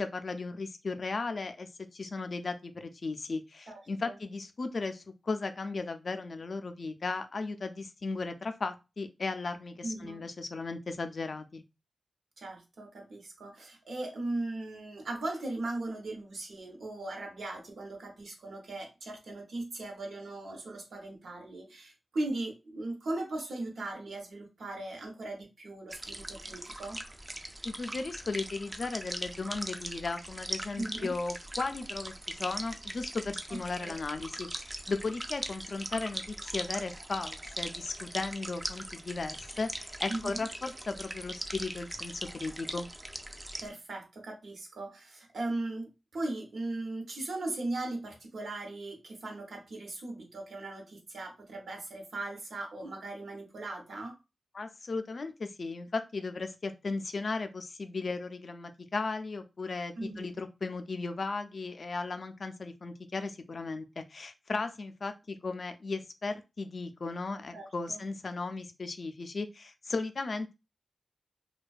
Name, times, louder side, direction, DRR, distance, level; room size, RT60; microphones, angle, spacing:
voice 1, 0.0-11.6 27.6-42.9 54.5-70.5, left 3 dB, 60° left, 8 dB, 0.3 m, -36 dB
voice 2, 3.7-4.1 9.8-10.2 12.4-27.0 30.8-31.1 33.8-33.9 40.1-40.4 43.6-54.2 60.0-60.4 67.5-68.0, right 2 dB, 85° right, 2 dB, 0.7 m, -38 dB
sound 1, 25.9-43.7, right 1 dB, 20° right, 0.3 m, -40 dB
2.5 x 2.2 x 2.3 m, 0.26 s
wide cardioid pair, 90°, 0 cm